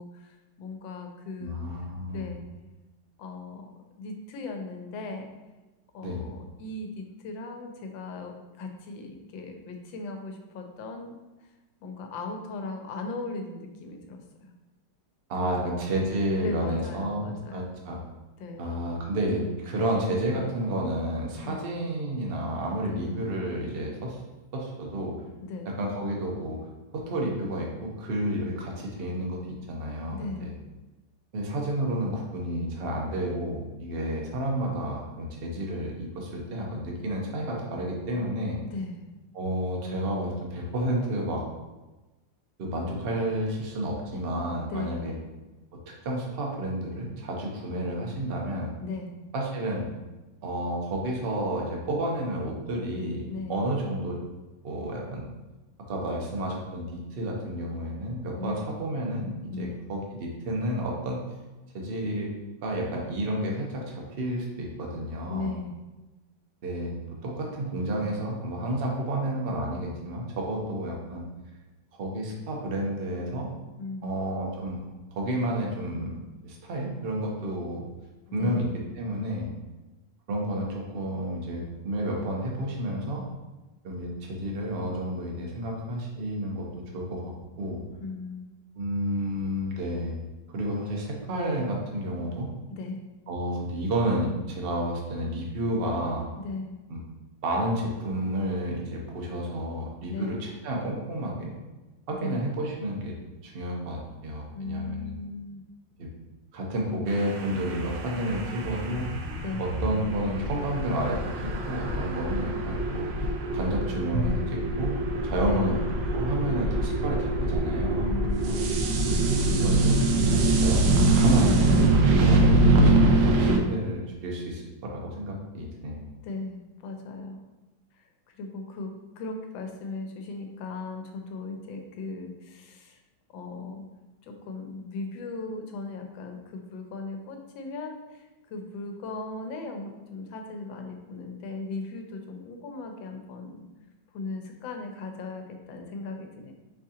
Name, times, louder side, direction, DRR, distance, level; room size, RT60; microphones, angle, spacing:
voice 1, 0.0-1.9 2.1-2.4 3.2-3.7 4.0-5.3 5.9-11.1 11.8-14.5 15.3-15.8 16.4-17.7 18.4-18.7 21.4-21.6 22.9-23.1 25.4-25.7 30.1-30.5 38.6-39.1 44.6-45.3 48.8-49.2 53.3-53.6 58.4-58.7 59.5-59.8 65.3-65.8 73.8-74.2 78.4-78.7 88.0-88.5 92.7-93.0 96.4-96.8 100.1-100.4 102.2-102.5 104.5-105.6 109.4-109.7 115.2-115.8 118.0-119.3 121.4-122.0 126.2-127.4 127.9-128.1 128.3-133.0 133.3-133.8 134.2-143.6 144.1-146.5, left 3 dB, 85° left, 4 dB, 1.4 m, -37 dB
voice 2, 1.4-2.2 6.0-6.2 15.3-18.0 18.6-24.2 24.5-25.2 25.6-26.6 26.9-29.4 29.7-30.5 31.3-38.6 39.3-41.4 42.6-45.1 46.0-48.7 49.3-49.9 50.4-54.2 54.6-55.3 55.9-61.2 61.7-62.3 62.6-65.5 66.6-71.3 72.0-73.5 74.0-74.8 75.1-76.1 76.4-77.8 78.3-78.6 79.0-79.5 80.3-83.2 83.8-86.7 86.9-87.3 87.6-87.8 88.8-90.2 90.5-92.5 93.3-96.3 96.9-97.0 97.4-101.5 102.1-103.1 103.4-105.2 106.5-109.1 109.6-111.3 111.7-113.1 113.5-115.7 116.1-118.1 118.5-118.6 119.6-121.6 122.0-126.0, right 1 dB, 60° right, -1 dB, 0.6 m, -31 dB
sound 1, 107.1-123.6, right 2 dB, 80° right, 1.3 m, -24 dB
4.6 x 3.6 x 2.8 m, 1.1 s
omnidirectional pair, 2.0 m